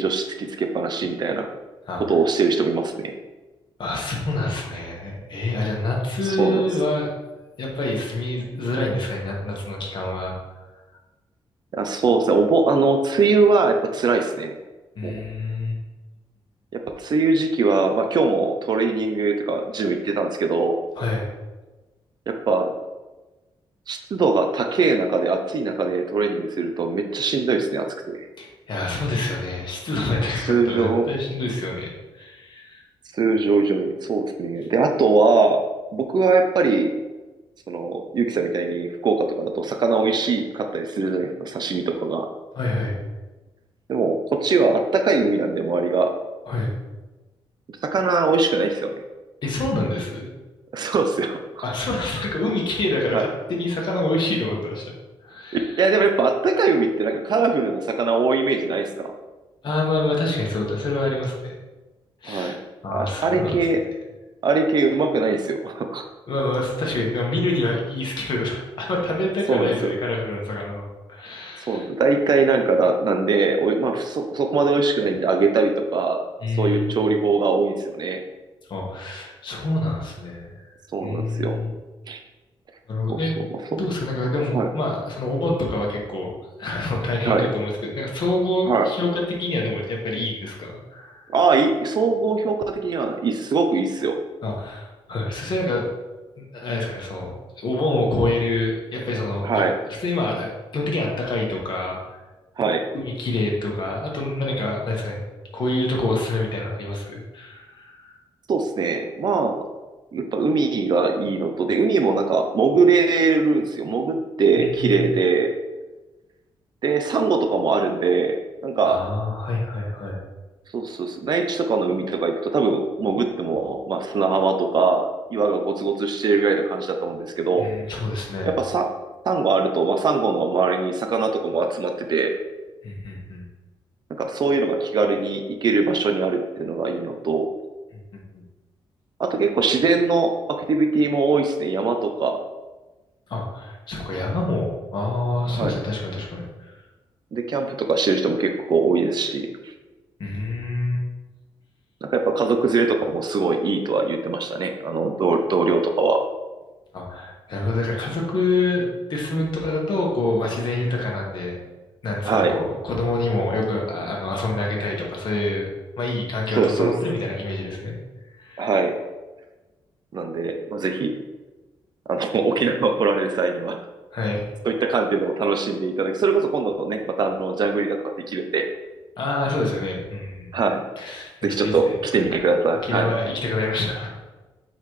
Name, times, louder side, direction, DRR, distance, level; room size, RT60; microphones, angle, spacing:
voice 1, 0.0-1.5 2.1-3.1 6.2-6.6 11.7-14.5 15.0-15.2 16.7-20.8 22.3-22.7 23.9-28.3 30.5-31.1 33.1-35.6 35.9-36.9 37.7-42.3 43.9-46.2 47.8-48.9 50.7-51.6 53.1-53.2 55.8-59.1 62.3-62.6 62.9-63.8 64.4-66.0 69.5-69.7 71.7-76.3 76.6-78.2 80.9-81.6 82.1-82.2 83.1-83.2 83.7-83.8 84.5-84.7 87.2-87.5 88.7-88.9 91.3-94.2 99.4-99.8 102.6-102.8 108.5-109.6 110.1-115.5 116.8-119.0 120.7-127.7 128.4-128.9 129.2-132.4 134.2-137.5 139.2-142.4 145.5-145.8 147.3-149.7 152.0-156.2 162.2-162.6 166.5-166.9 168.6-169.0 170.1-171.2 172.1-173.8 174.6-178.0 178.3-178.7 180.5-180.8 181.4-183.1, right 4 dB, 50° right, 6 dB, 0.6 m, -21 dB
voice 2, 3.8-7.1 7.6-10.3 14.9-15.7 21.0-21.3 28.4-32.8 42.5-43.0 46.5-46.7 49.4-50.3 51.6-54.9 55.2-55.8 59.6-61.5 62.2-63.6 66.3-71.9 76.4-76.9 78.7-80.6 81.0-81.7 82.9-83.4 83.7-86.3 86.6-91.2 94.4-95.8 96.4-99.6 100.0-102.0 102.9-105.2 105.5-108.2 114.6-115.1 118.8-120.2 127.6-128.5 132.8-133.4 143.3-146.7 150.2-151.0 156.9-161.6 162.0-165.7 166.0-168.0 168.4-168.7 174.1-174.5 179.2-180.5 181.0-182.2 182.8-184.1, left 2 dB, 50° left, -1 dB, 1.5 m, -26 dB
8.6 x 4.0 x 3.2 m, 1.2 s
wide cardioid pair, 140°, 10 cm